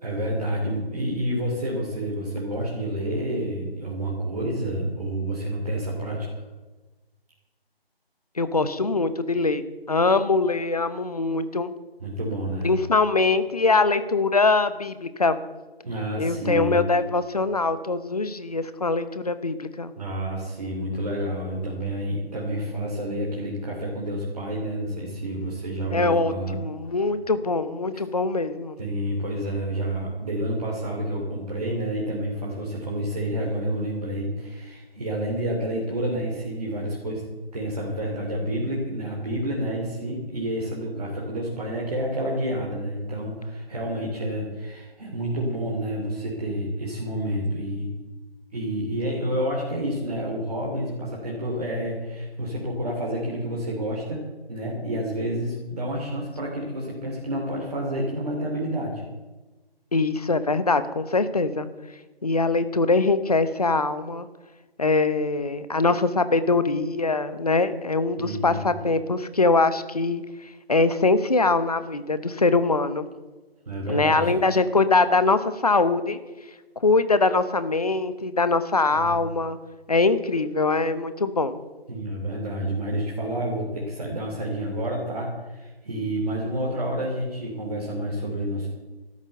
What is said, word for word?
É verdade. E, e você, você, você gosta de ler alguma coisa ou você não tem essa prática? Eu gosto muito de ler. Amo ler, amo muito. Muito bom, né? Principalmente a leitura bíblica. Ah, Eu tenho o meu sim. devocional todos os dias com a leitura bíblica. Ah, sim, muito legal. Eu também, aí, também faço ali aquele café com Deus Pai, né? Não sei se você já É ouviu falar. ótimo, muito bom, muito bom mesmo. Sim, pois é, eu já desde o ano passado que eu comprei, né? E também faço, você falou isso aí, agora eu lembrei. E além de, da leitura, né, em si, de várias coisas, tem essa verdade, a Bíblia, né, a Bíblia, né, em si, e essa do Café com Deus Pai, né, que é aquela guiada, né? Então, realmente é, é muito bom, né, você ter esse momento. E, e, e é- eu acho que é isso, né? O hobby, esse passatempo é você procurar fazer aquilo que você gosta, né? E às vezes dar uma chance para aquilo que você pensa que não pode fazer, que não vai ter habilidade. Isso é verdade, com certeza. E a leitura enriquece a alma, eh, a nossa sabedoria, né? É um dos Sim, passatempos que eu acho que é essencial na vida do ser humano, é né? Além verdade. da gente cuidar da nossa saúde, cuida da nossa mente, da nossa alma. É incrível, é muito bom. Sim, é verdade. Mas deixa eu te falar, eu vou ter que sair, dar uma saidinha agora, tá? E mais uma outra hora a gente conversa mais sobre nosso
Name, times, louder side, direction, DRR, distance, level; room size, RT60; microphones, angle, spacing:
voice 1, 0.0-6.3 12.0-12.7 15.8-16.8 20.0-26.6 28.8-37.3 37.5-47.9 48.5-59.0 68.2-68.7 73.7-74.3 78.9-79.2 81.9-88.7, right 1 dB, 40° right, -4 dB, 3.0 m, -29 dB
voice 2, 8.4-11.7 12.6-15.4 16.2-19.9 25.9-28.8 59.9-61.7 62.2-64.3 64.8-70.2 70.7-73.0 73.9-76.2 76.8-79.6 79.9-81.6, left 3 dB, 40° left, 13 dB, 0.9 m, -22 dB
12.5 x 10.0 x 8.1 m, 1.2 s
figure-of-eight pair, 160°, 31 cm